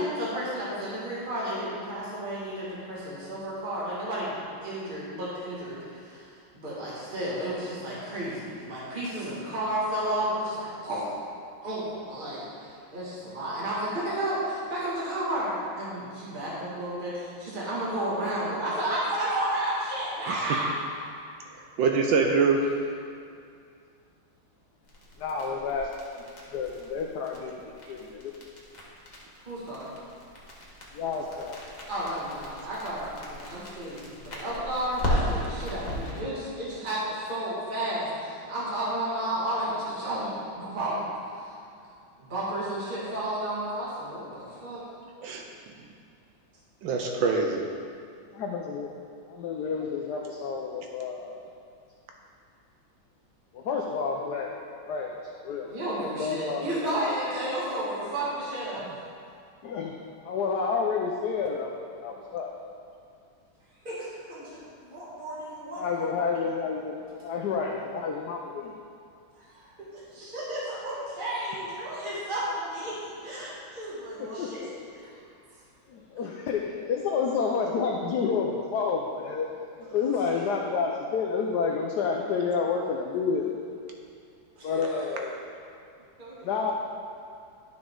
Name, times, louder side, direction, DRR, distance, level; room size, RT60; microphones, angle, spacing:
voice 1, 0.0-11.1 11.6-20.6 29.4-29.9 31.9-41.5 42.2-44.8 55.7-58.8 63.8-64.6 64.8-66.1 69.3-74.7 75.0-75.2 79.8-80.0 80.4-80.5 84.6-85.1 86.2-86.5, right 1 dB, 25° right, -8 dB, 2.0 m, -32 dB
voice 2, 21.8-22.6 45.2-45.4 46.8-47.7, right 5 dB, 75° right, 2 dB, 1.4 m, -24 dB
sound 1, 24.8-36.2, left 1 dB, 25° left, 1.3 m, -36 dB
voice 3, 25.2-26.2 26.5-28.3 30.9-31.6 48.3-48.9 49.3-51.4 53.5-55.7 56.2-56.7 59.6-60.0 60.2-61.7 62.0-62.5 65.8-66.9 67.2-68.8 74.2-74.7 75.9-79.5 79.8-83.6 84.6-85.3 86.4-86.7, left 5 dB, 70° left, 0 dB, 1.0 m, -30 dB
11.5 x 6.0 x 3.7 m, 2.4 s
omnidirectional pair, 2.2 m